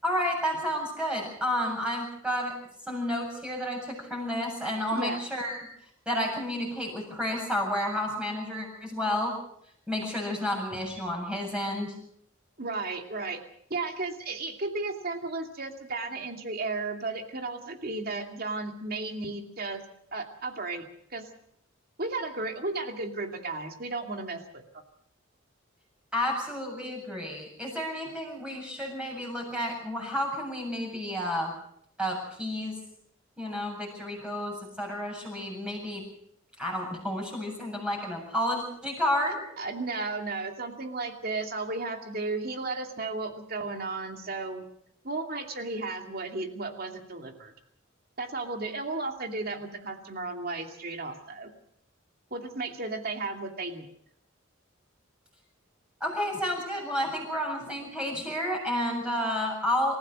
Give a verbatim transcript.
All right, that sounds good. Um, I've got some notes here that I took from this, and I'll make sure that I communicate with Chris, our warehouse manager, as well. Make sure there's not an issue on his end. Right, right. Yeah, because it, it could be as simple as just a data entry error, but it could also be that John may need just a, a break, because we got a group, we got a good group of guys. We don't want to mess with them. Absolutely agree. Is there anything we should maybe look at? How can we maybe uh, appease, you know, Victoricos, et cetera? Should we maybe, I don't know, should we send them like an apology card? Uh, no, no, something like this. All we have to do, he let us know what was going on, so we'll make sure he has what he what wasn't delivered. That's all we'll do. And we'll also do that with the customer on Way Street also. We'll just make sure that they have what they need. Okay, sounds good. Well, I think we're on the same page here, and uh, I'll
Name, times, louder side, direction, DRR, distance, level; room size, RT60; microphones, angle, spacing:
voice 1, 0.0-2.6 2.9-5.6 6.1-9.3 9.9-11.9 26.1-31.5 32.0-32.8 33.4-36.0 36.6-39.4 56.0-60.0, left 1 dB, 5° right, 0 dB, 7.8 m, -31 dB
voice 2, 12.6-13.4 13.7-19.8 20.1-20.8 21.1-21.3 22.0-24.6 39.6-44.6 45.0-47.5 48.2-51.5 52.3-53.9, right 3 dB, 50° right, 4 dB, 2.6 m, -34 dB
27.5 x 15.5 x 6.4 m, 0.72 s
head